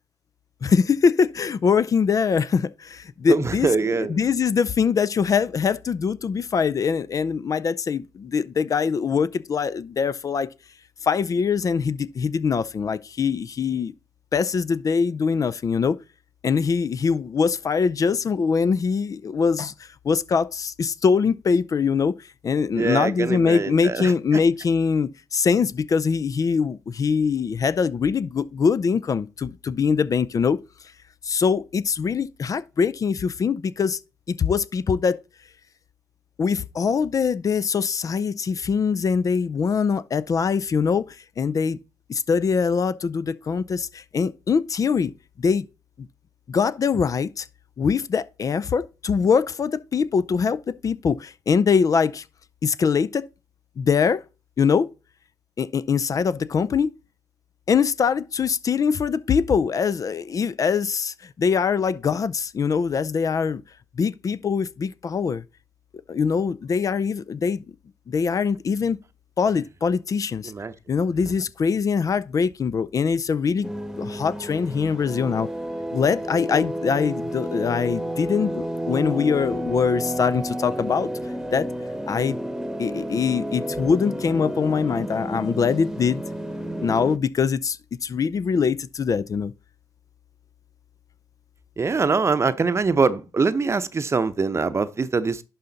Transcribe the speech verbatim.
working there. The- Oh my this god. this is the thing that you have have to do to be fired. And, and my dad say the, the guy worked like there for like five years, and he did he did nothing. Like he he passes the day doing nothing, you know. And he he was fired just when he was was caught s- stealing paper, you know. And Yeah, I not can even make imagine making that. making sense, because he he he had a really good, good income to to be in the bank, you know. So it's really heartbreaking if you think, because it was people that, with all the the society things, and they won at life, you know, and they study a lot to do the contest, and in theory they got the right, with the effort, to work for the people, to help the people, and they like escalated there, you know, i- i- inside of the company, and started to stealing for the people, as uh, if- as they are like gods, you know, as they are big people with big power, you know. They are even they they aren't even polit- politicians, Imagine. you know. This is crazy and heartbreaking, bro, and it's a really hot trend here in Brazil now. Glad i i i, do- I didn't, when we are were starting to talk about that, I it, it wouldn't came up on my mind. I, I'm glad it did now, because it's it's really related to that, you know. Yeah, no, I'm, I can imagine. But let me ask you something about this that is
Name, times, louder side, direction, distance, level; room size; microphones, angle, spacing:
voice 1, 0.6-3.7 4.1-10.5 11.0-13.9 14.3-16.0 16.4-22.1 22.4-30.6 31.2-34.0 34.3-35.2 36.4-41.8 42.1-45.1 45.4-45.7 46.0-46.1 46.5-47.5 47.8-52.2 52.6-53.2 53.8-54.2 54.6-54.9 55.6-56.9 57.7-63.6 64.0-65.4 66.1-67.6 68.1-69.0 69.4-70.5 70.9-75.5 75.9-81.1 81.5-81.7 82.1-82.4 82.8-86.2 86.8-89.5, left 6 dB, 50° left, 0.5 m, -23 dB
voice 2, 3.3-4.2 22.8-24.4 70.4-70.7 71.3-71.4 91.8-95.4, right 4 dB, 35° right, 0.7 m, -23 dB
sound 1, 73.6-87.2, right 1 dB, 5° right, 1.2 m, -31 dB
11.0 x 3.9 x 4.0 m
supercardioid pair, 55°, 8 cm